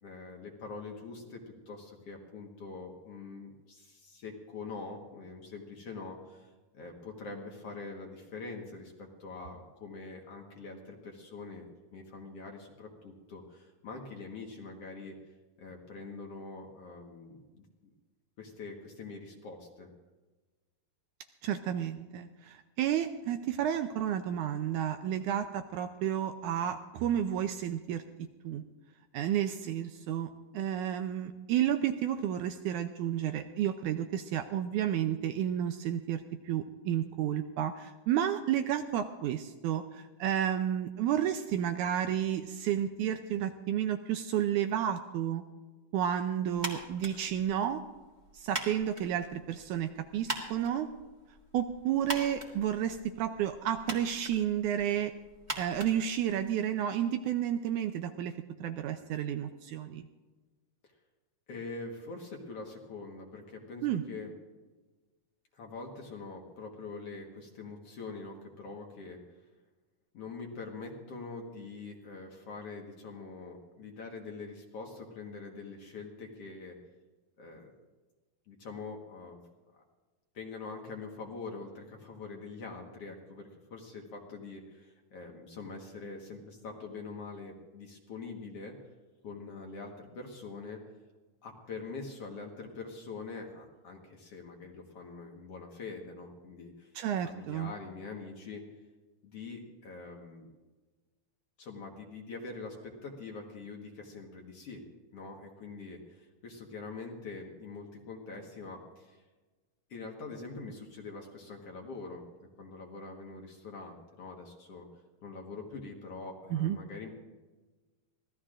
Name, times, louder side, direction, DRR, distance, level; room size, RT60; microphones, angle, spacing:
voice 1, 0.0-11.6 11.9-15.2 15.6-17.9 18.4-19.9 61.5-64.3 65.5-69.2 70.1-76.8 77.4-77.7 78.5-79.4 80.3-88.7 89.2-90.8 91.4-96.9 97.2-98.7 99.2-100.5 101.6-104.8 105.1-109.2 109.9-114.9 115.2-117.1, left 3 dB, 55° left, 1 dB, 2.1 m, -44 dB
voice 2, 21.4-28.0 28.4-28.6 29.1-45.4 45.9-47.8 48.3-50.9 51.5-55.1 55.6-58.3 58.6-60.1 63.8-64.0 97.0-97.7 116.5-116.8, right 10 dB, 80° right, 7 dB, 1.9 m, -31 dB
sound 1, 46.5-56.8, right 1 dB, 20° right, 1.4 m, -43 dB
25.0 x 17.0 x 2.5 m, 1.3 s
omnidirectional pair, 3.9 m